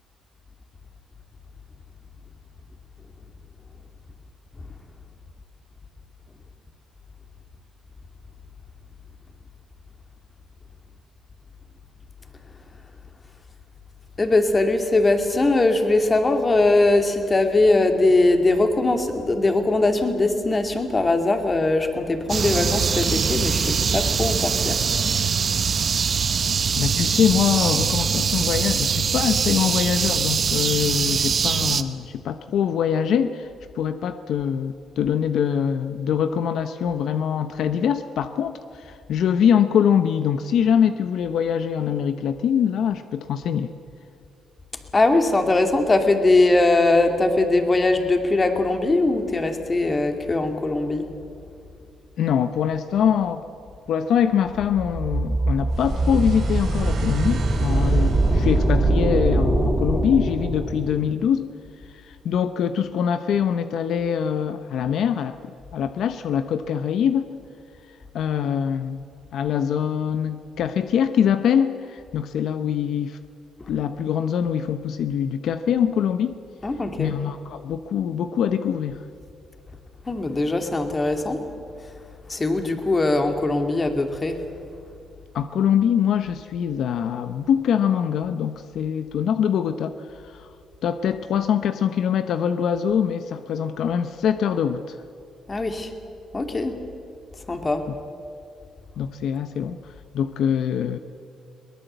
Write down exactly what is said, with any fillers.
Eh ben, salut Sébastien. Euh, je voulais savoir euh, si tu avais des, des, recommand- des recommandations de destination par hasard. Euh, je comptais prendre des vacances cet été, mais je ne sais pas trop où partir. Bah, tu sais, moi, recommandation de voyage, je suis pas un très grand voyageur, donc euh, j'ai pas, j'ai pas trop voyagé. Je pourrais pas te, te donner de, de recommandations vraiment très diverses. Par contre, je vis en Colombie, donc si jamais tu voulais voyager en Amérique latine, là, je peux te renseigner. Ah oui, c'est intéressant. T'as fait des, euh, t'as fait des voyages depuis la Colombie ou t'es resté euh, que en Colombie? Non, pour l'instant, pour l'instant avec ma femme, on on n'a pas trop visité encore la Colombie. Euh, Je suis expatrié en, en Colombie, j'y vis depuis deux mille douze. Donc euh, tout ce qu'on a fait, on est allé euh, à la mer, à la, à la plage, sur la côte Caraïbe, euh, à la zone cafetière qu'ils appellent. Donc c'est là où ils, f- la plus grande zone où ils font pousser du, du café en Colombie. Ah, ok. Mais on a encore beaucoup, beaucoup à découvrir. Ah, bah déjà, c'est intéressant. C'est où, du coup, euh, en Colombie, à peu près? En Colombie, moi je suis à Bucaramanga, donc c'est au nord de Bogota. Tu as peut-être trois cents à quatre cents kilomètres à vol d'oiseau, mais ça représente quand même sept heures de route. Ah oui, ok, sympa. Donc c'est assez long. Donc euh,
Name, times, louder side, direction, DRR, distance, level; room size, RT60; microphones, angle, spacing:
voice 1, 14.2-24.8 44.9-51.1 73.6-73.7 76.6-77.1 80.1-81.5 82.3-84.4 95.5-95.9 96.3-96.8 97.5-97.9, left 2 dB, 25° left, 6 dB, 2.5 m, -21 dB
sound 1, 22.3-31.8, right 6 dB, 50° right, 1.1 m, -23 dB
voice 2, 26.8-33.5 33.7-43.7 52.2-53.4 53.9-61.5 62.0-67.4 67.9-69.0 69.3-73.2 73.7-76.3 77.0-79.0 85.3-89.9 90.2-90.5 90.8-95.0 97.9-98.0 99.0-99.8 100.1-101.0, left 8 dB, 70° left, 10 dB, 0.8 m, -23 dB
sound 2, 54.5-61.0, right 2 dB, 15° right, 3.7 m, -22 dB
sound 3, 55.7-59.4, right 6 dB, 65° right, 3.4 m, -43 dB
22.0 x 19.5 x 8.1 m, 2.5 s
cardioid pair, 90°, 0 cm